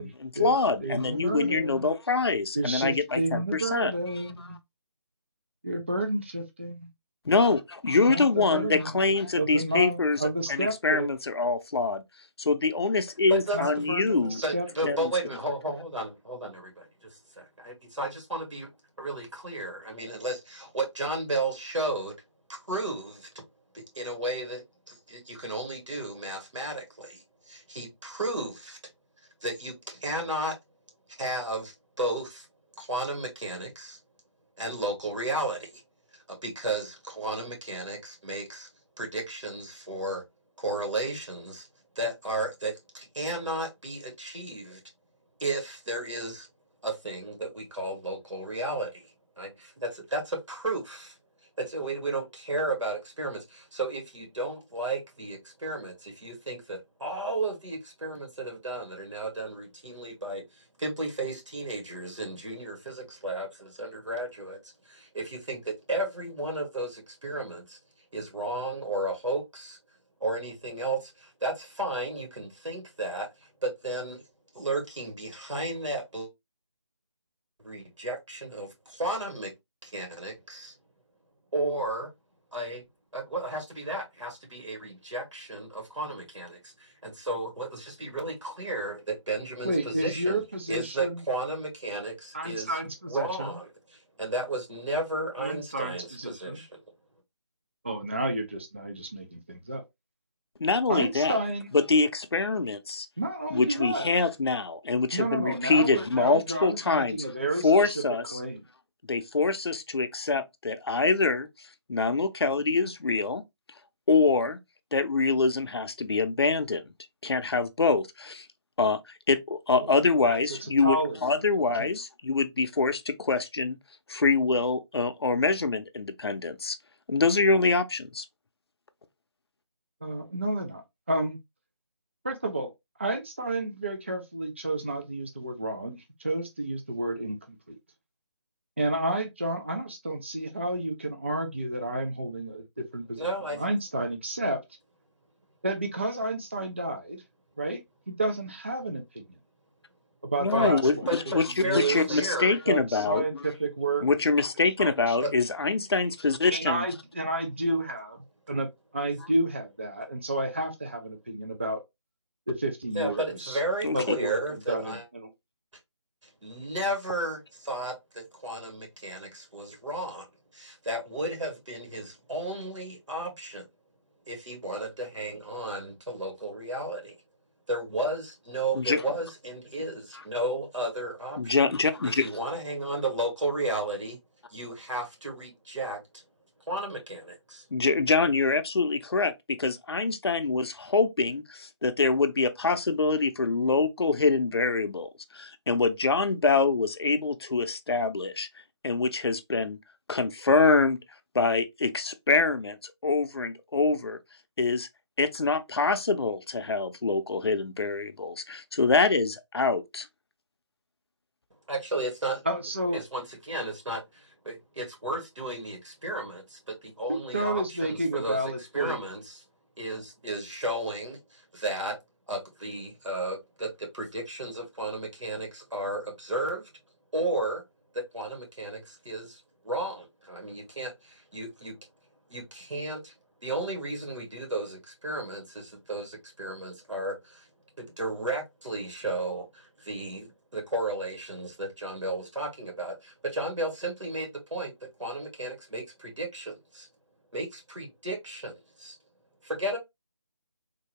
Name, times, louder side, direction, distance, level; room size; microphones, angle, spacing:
voice 1, 0.0-3.9 7.3-10.2 10.5-12.0 12.4-14.4 14.9-15.1 100.6-101.3 101.7-103.1 103.5-107.2 107.6-108.4 109.1-111.5 111.9-113.4 114.1-114.6 114.9-116.8 117.2-118.5 118.8-119.0 119.3-121.0 121.2-123.8 124.1-126.8 127.1-128.2 150.4-153.2 154.0-156.8 163.8-164.2 178.7-179.0 181.4-182.3 187.7-198.5 198.8-199.8 200.1-201.0 201.3-204.2 204.6-204.9 205.2-210.1, left 3 dB, 55° left, 0.6 m, -25 dB
voice 2, 0.8-1.9 2.5-4.6 5.6-6.9 8.1-11.1 13.5-15.0 89.6-91.2 92.3-93.6 95.4-96.6 97.8-99.8 100.9-101.7 103.2-104.1 105.1-108.0 108.3-108.6 119.7-119.9 120.2-121.2 121.6-121.9 130.0-130.8 131.1-131.4 132.2-132.7 133.0-137.8 138.8-143.3 143.5-144.6 145.6-147.2 147.6-147.8 148.1-149.2 150.3-151.0 151.6-152.2 152.6-154.1 154.8-155.2 156.5-158.2 158.5-161.8 162.5-163.6 163.9-165.3 212.5-213.0 217.3-219.0, right 1 dB, 25° right, 0.4 m, -31 dB
voice 3, 13.3-13.6 14.4-18.7 19.0-22.1 22.5-23.3 23.7-28.8 29.4-30.5 31.1-32.5 32.8-34.0 34.6-35.8 36.3-38.7 39.0-40.2 40.6-41.7 42.0-44.8 45.4-46.5 46.8-51.2 51.6-67.8 68.1-69.8 70.2-74.2 74.5-76.3 77.6-79.5 79.8-80.7 81.5-82.1 82.5-82.8 83.1-90.4 90.7-92.8 93.1-93.7 94.2-96.8 143.2-143.6 150.5-150.7 151.1-152.6 155.2-155.3 162.9-165.0 166.4-170.2 170.5-173.6 174.3-177.1 177.7-181.6 182.0-184.2 184.5-186.0 186.7-187.6 211.7-212.4 212.9-218.4 218.7-219.4 219.8-222.0 222.3-226.7 227.1-227.6 227.9-231.8 232.3-233.1 233.4-237.5 237.8-246.9 247.3-249.0 249.4-249.8, right 2 dB, 90° right, 2.0 m, -33 dB
3.7 x 2.7 x 2.9 m
figure-of-eight pair, 170°, 15 cm